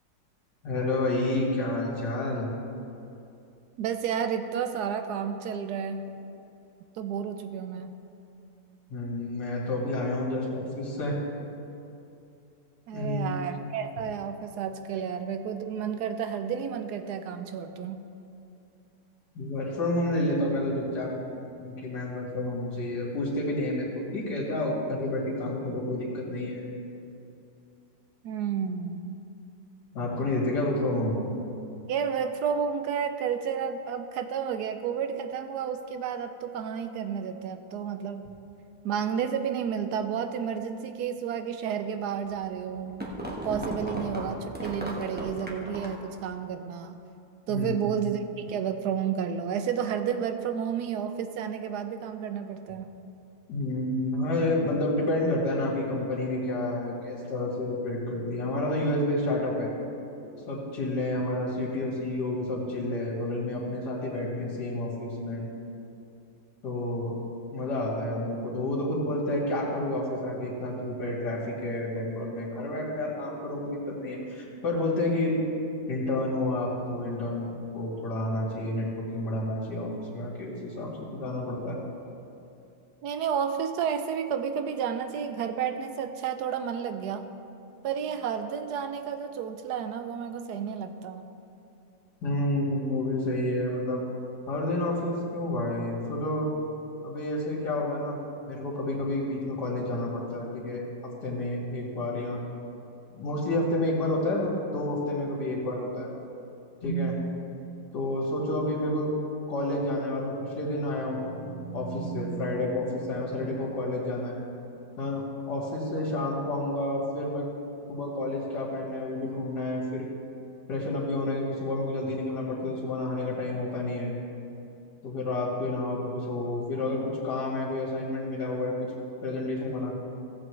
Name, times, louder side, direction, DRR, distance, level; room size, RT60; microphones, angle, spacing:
voice 1, 0.6-2.5 8.9-11.2 12.9-13.4 19.3-21.1 21.6-26.6 29.9-31.2 47.5-47.9 53.5-59.7 60.2-65.4 66.6-67.1 67.5-75.3 75.9-81.8 92.2-94.0 94.5-96.5 97.0-98.2 98.4-100.8 101.2-102.4 103.1-106.1 106.8-107.2 107.9-109.1 109.5-111.2 111.7-114.4 115.0-117.5 117.9-120.1 120.7-124.1 125.0-128.7 129.2-129.9, left 1 dB, 65° left, -4 dB, 2.6 m, -30 dB
voice 2, 3.8-6.1 7.0-7.9 12.9-18.0 28.2-29.2 31.9-38.2 38.8-43.1 43.4-47.0 47.5-52.9 83.0-87.3 87.8-91.2, right 7 dB, 75° right, 8 dB, 1.0 m, -31 dB
sound 1, 42.3-46.1, equal, 10° right, 0.7 m, -36 dB
sound 2, 106.8-107.4 110.2-113.7, right 6 dB, 25° left, 1.2 m, -37 dB
16.5 x 7.7 x 3.2 m, 2.6 s
omnidirectional pair, 2.0 m